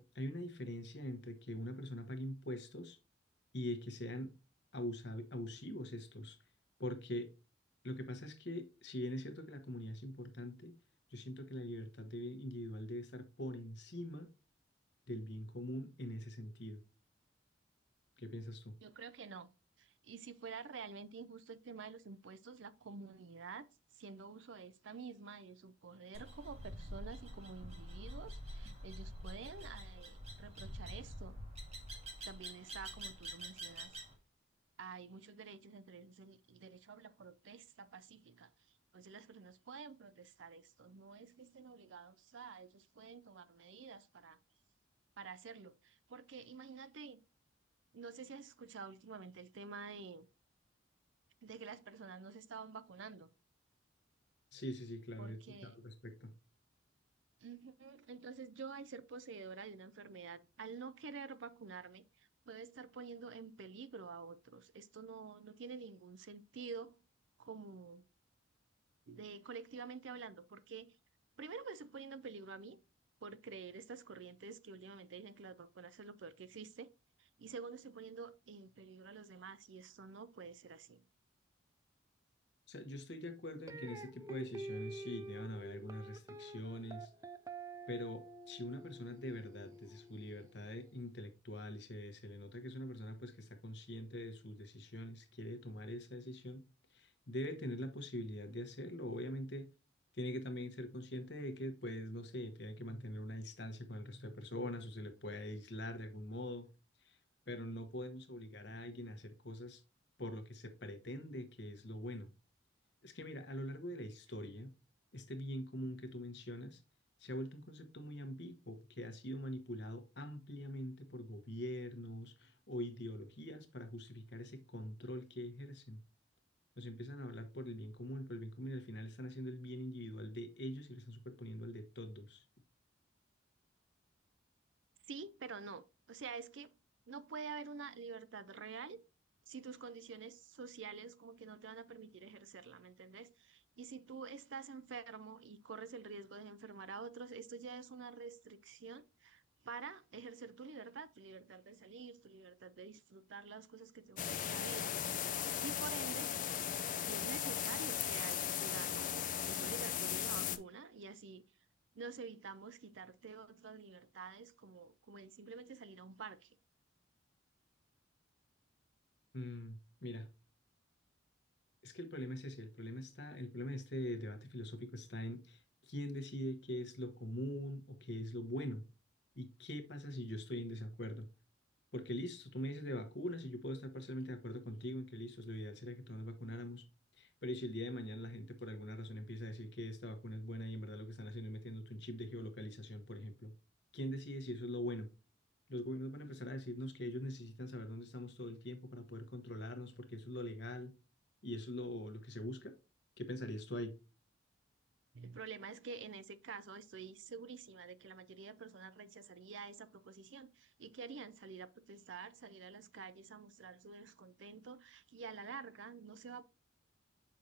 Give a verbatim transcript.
Hay una diferencia entre que una persona pague impuestos y de que sean abusa- abusivos estos, porque lo que pasa es que si bien es cierto que la comunidad es importante, yo siento que la libertad debe- individual debe estar por encima del bien común en ese sentido. ¿Qué piensas tú? Yo creo que no. Y si fuera realmente injusto el tema de los impuestos, la comunidad, siendo uso de esta misma y de su poder como personas y como individuos, ellos pueden eh, reprochar esto. También está, como tú lo mencionas, hay muchos derechos, entre ellos el, el derecho a la protesta pacífica. Entonces las personas pueden protestar esto, no es que estén obligados a, ellos pueden tomar medidas para, para hacerlo. Porque imagínate, no sé si has escuchado últimamente el tema de, de que las personas no se estaban vacunando, Sí, sí, sí, claro, he escuchado al porque respecto. ujú, entonces yo al ser poseedora de una enfermedad, al no querer vacunarme, puedo estar poniendo en peligro a otros. Esto no, no tiene ningún sentido como de colectivamente hablando, porque primero me estoy poniendo en peligro a mí por creer estas corrientes que últimamente dicen que las vacunas es lo peor que existe, y segundo estoy poniendo en peligro a los demás y esto no puede ser así. O sea, yo estoy de acuerdo en que en este tipo de decisiones sí deban haber algunas restricciones, pero si una persona de verdad, desde su libertad intelectual y se, se le nota que es una persona pues que está consciente de sus decisiones, quiere tomar esa decisión, debe tener la posibilidad de hacerlo. Obviamente tiene que también ser consciente de que pues no sé, tiene que mantener una distancia con el resto de personas o se le puede aislar de algún modo, pero no podemos obligar a alguien a hacer cosas por lo que se pretende que es lo bueno. Es que mira, a lo largo de la historia, este bien común que tú mencionas se ha vuelto un concepto muy ambiguo que ha sido manipulado ampliamente por gobiernos o ideologías para justificar ese control que ejercen. Nos empiezan a hablar por el bien común, pero el bien común y al final están haciendo el bien individual de ellos y lo están superponiendo al de todos. Sí, pero no. O sea, es que no puede haber una libertad real si tus condiciones sociales como que no te van a permitir ejercerla, ¿me entendés? Y si tú estás enfermo y corres el riesgo de enfermar a otros, esto ya es una restricción para ejercer tu libertad, tu libertad de salir, tu libertad de disfrutar las cosas que te ofrece la vida. Y por ende, es necesario que alguien diga, no, es obligatoria la vacuna y así nos evitamos quitarte otras libertades como, como el simplemente salir a un parque. Mm, mira, es que el problema es ese, el problema está, el problema de este debate filosófico está en quién decide qué es lo común o qué es lo bueno y qué pasa si yo estoy en desacuerdo. Porque listo, tú me dices de vacunas y yo puedo estar parcialmente de acuerdo contigo en que listo, lo ideal sería que todos nos vacunáramos. Pero ¿y si el día de mañana la gente por alguna razón empieza a decir que esta vacuna es buena y en verdad lo que están haciendo es metiéndote un chip de geolocalización, por ejemplo? ¿Quién decide si eso es lo bueno? Los gobiernos van a empezar a decirnos que ellos necesitan saber dónde estamos todo el tiempo para poder controlarnos, porque eso es lo legal y eso es lo, lo que se busca. ¿Qué pensarías tú ahí? El problema es que en ese caso estoy segurísima de que la mayoría de personas rechazaría esa proposición y que harían salir a protestar, salir a las calles a mostrar su descontento y a la larga no se va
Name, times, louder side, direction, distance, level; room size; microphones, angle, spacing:
voice 1, 0.0-3.0 3.5-4.3 4.7-6.4 6.8-7.3 7.8-10.7 11.1-14.3 15.1-16.8 18.2-18.7 54.5-56.3 82.7-87.1 87.9-96.6 96.9-99.7 100.1-106.7 107.0-107.2 107.5-109.8 110.2-112.3 113.0-114.7 115.1-116.8 117.2-126.0 126.8-132.4 169.3-170.3 171.8-178.8 179.3-181.3 181.9-186.9 187.2-193.5 193.9-195.1 195.7-200.9 201.4-202.8 203.2-203.9, left 1 dB, 65° left, 1.1 m, -43 dB
voice 2, 18.8-19.5 19.8-23.7 23.9-31.4 32.2-33.9 34.8-38.5 38.9-44.4 45.2-47.2 47.9-50.3 51.4-53.3 55.2-55.7 57.4-67.0 67.4-68.0 69.1-71.0 71.4-72.8 73.2-76.9 77.2-81.0 135.1-136.7 137.1-139.0 139.5-155.0 155.6-156.4 157.1-161.5 161.9-166.6 205.1-216.4, right 5 dB, 85° right, 0.5 m, -49 dB
sound 1, 26.1-34.2, equal, 35° right, 1.7 m, -47 dB
sound 2, 83.7-90.8, right 2 dB, 15° right, 0.4 m, -49 dB
sound 3, 154.2-160.6, left 10 dB, 45° left, 0.4 m, -37 dB
6.4 x 5.8 x 2.7 m
head